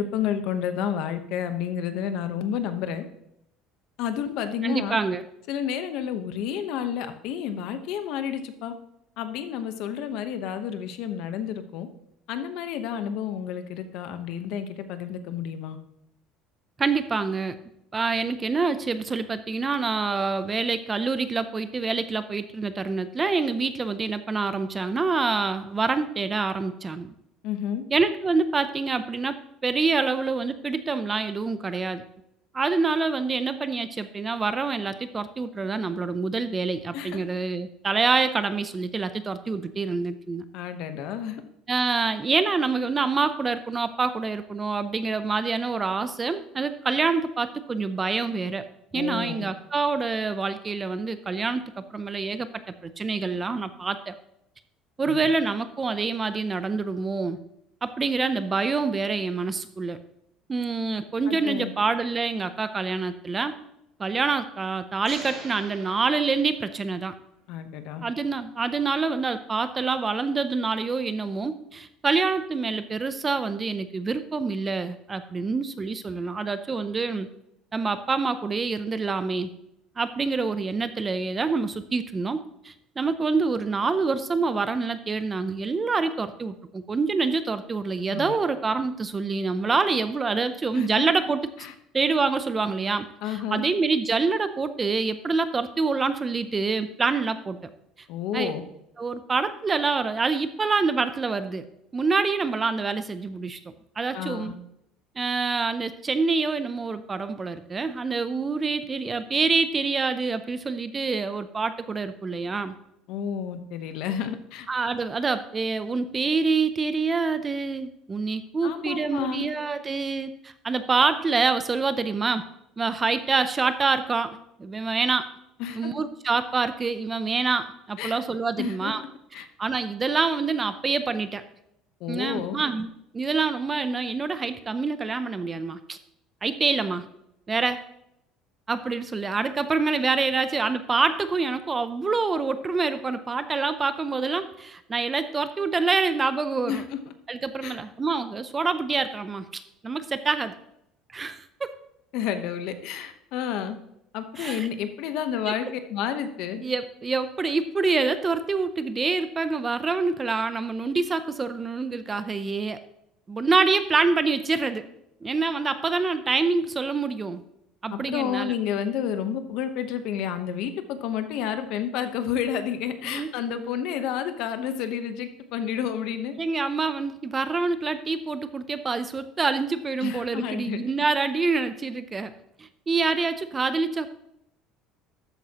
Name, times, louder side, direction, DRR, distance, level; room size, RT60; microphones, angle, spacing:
voice 1, 0.0-3.0 4.0-5.0 5.5-8.7 9.2-11.9 12.3-15.8 27.4-27.8 36.9-37.2 40.5-41.4 48.9-49.4 55.0-55.2 61.3-61.7 67.5-68.0 88.1-88.4 90.7-91.0 91.6-91.7 93.2-93.6 98.1-98.6 104.1-104.6 113.1-114.7 118.6-119.4 125.6-125.9 128.0-128.2 128.6-129.1 129.3-129.5 132.0-132.6 146.7-147.0 147.6-147.8 152.1-153.8 154.1-156.6 167.9-176.4 180.0-180.8, left 9 dB, 60° left, 9 dB, 0.9 m, -30 dB
voice 2, 4.6-5.2 16.8-17.6 17.9-27.1 27.9-29.4 29.6-32.0 32.5-40.4 41.7-48.6 48.9-52.5 52.8-54.1 55.0-57.4 57.8-60.0 60.5-63.5 64.0-67.1 68.0-77.3 77.7-79.5 80.0-82.4 82.6-91.4 91.9-97.6 98.3-98.5 99.0-101.6 101.9-103.6 104.0-104.5 105.2-112.7 114.7-122.4 122.8-125.3 125.8-129.0 129.6-131.4 132.1-132.9 133.1-136.0 136.4-137.0 137.5-137.8 138.7-146.8 147.3-150.5 151.1-151.7 154.4-154.7 155.4-155.5 156.6-162.8 163.3-164.9 165.2-167.4 167.8-168.5 173.0-173.3 176.4-182.3 182.6-184.1, right 4 dB, 15° right, 11 dB, 0.5 m, -26 dB
sound 1, 65.0-66.9, right 3 dB, 30° right, 4.0 m, -43 dB
12.5 x 9.0 x 2.9 m, 0.80 s
cardioid pair, 170°, 0 cm